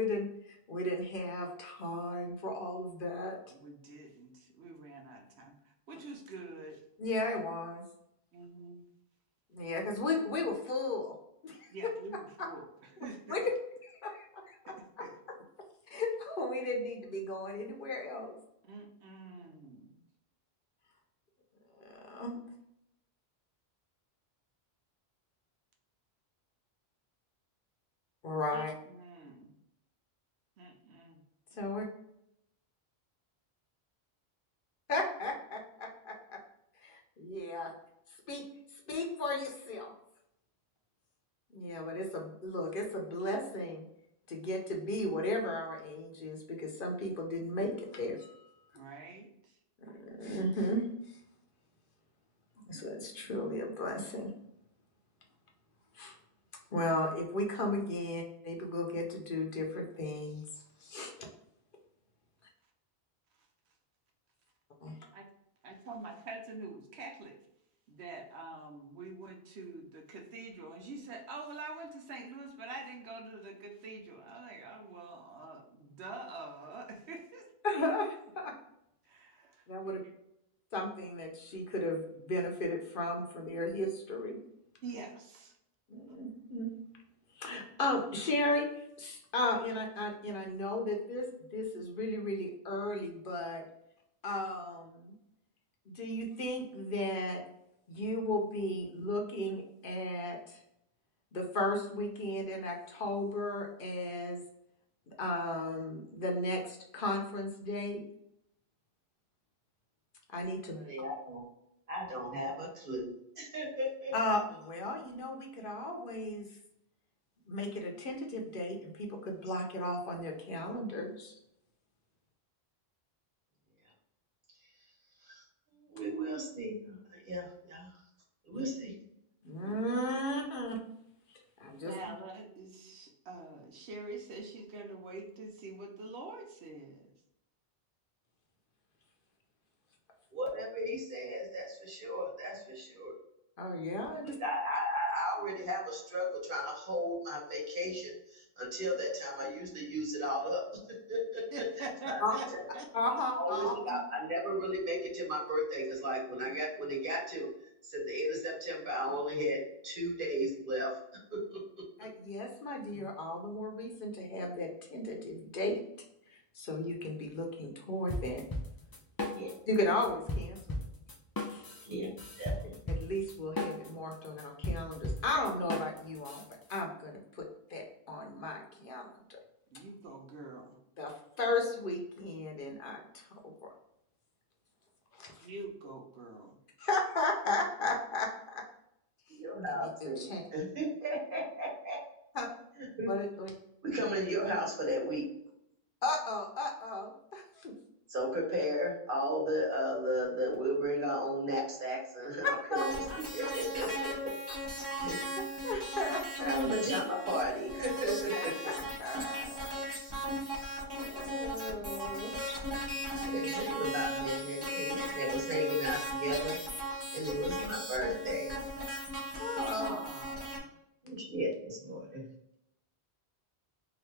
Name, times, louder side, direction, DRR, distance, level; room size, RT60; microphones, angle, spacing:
voice 1, 0.0-3.4 7.0-7.8 9.5-11.1 11.4-11.7 13.3-13.4 13.8-15.0 15.9-18.4 21.7-22.4 28.2-28.7 31.5-31.9 34.9-36.4 36.7-37.7 38.1-38.4 38.7-39.9 41.5-43.8 44.3-48.5 49.8-51.2 52.7-54.3 55.9-56.2 56.7-61.3 64.8-65.0 77.6-78.5 79.7-80.0 80.7-84.4 85.9-86.7 87.3-93.6 94.2-95.1 95.9-97.4 97.9-100.6 101.3-104.4 105.1-108.0 110.3-110.8 114.1-116.6 117.4-121.4 128.5-128.6 129.4-130.8 131.3-132.0 143.6-144.3 152.2-152.3 152.9-154.0 162.0-165.8 166.3-168.4 169.7-170.6 171.5-171.6 172.9-176.4 176.7-179.4 181.0-183.7 185.1-185.5 186.8-188.6 189.3-189.4 189.7-190.4 192.3-192.5 193.1-193.5 196.0-197.7 202.4-203.2 205.3-206.5 208.0-209.6 211.0-212.4 219.4-220.0, left 2 dB, 60° left, 1 dB, 0.8 m, -35 dB
voice 2, 3.6-6.8 8.3-8.9 11.7-12.6 12.9-13.4 14.7-14.8 15.0-15.1 18.7-20.0 28.5-29.5 30.6-31.2 48.7-49.6 65.1-65.3 65.6-67.4 67.9-77.5 79.1-80.1 84.8-85.5 131.9-137.1 151.5-152.5 152.7-152.9 179.7-180.8 185.4-186.6 219.8-220.7, right 3 dB, 90° right, 2 dB, 1.0 m, -46 dB
voice 3, 110.7-111.4 111.9-114.1 125.2-125.4 125.8-127.9 128.5-128.9 132.0-132.1 140.3-143.1 144.2-150.6 151.1-152.2 153.3-157.5 157.9-160.9 161.3-161.6 169.3-169.5 171.8-172.1 172.4-172.7 189.3-192.0 193.0-193.1 193.8-195.3 198.1-202.9 203.2-203.9 205.0-205.2 206.4-208.5 213.1-216.6 217.1-218.5 221.0-222.3, equal, 55° right, -2 dB, 1.2 m, -35 dB
sound 1, 168.1-169.8 170.0-176.8, left 1 dB, 35° left, 0.3 m, -37 dB
sound 2, 202.8-220.6, right 1 dB, 25° right, 0.9 m, -38 dB
2.9 x 2.4 x 3.3 m, 0.78 s
omnidirectional pair, 1.1 m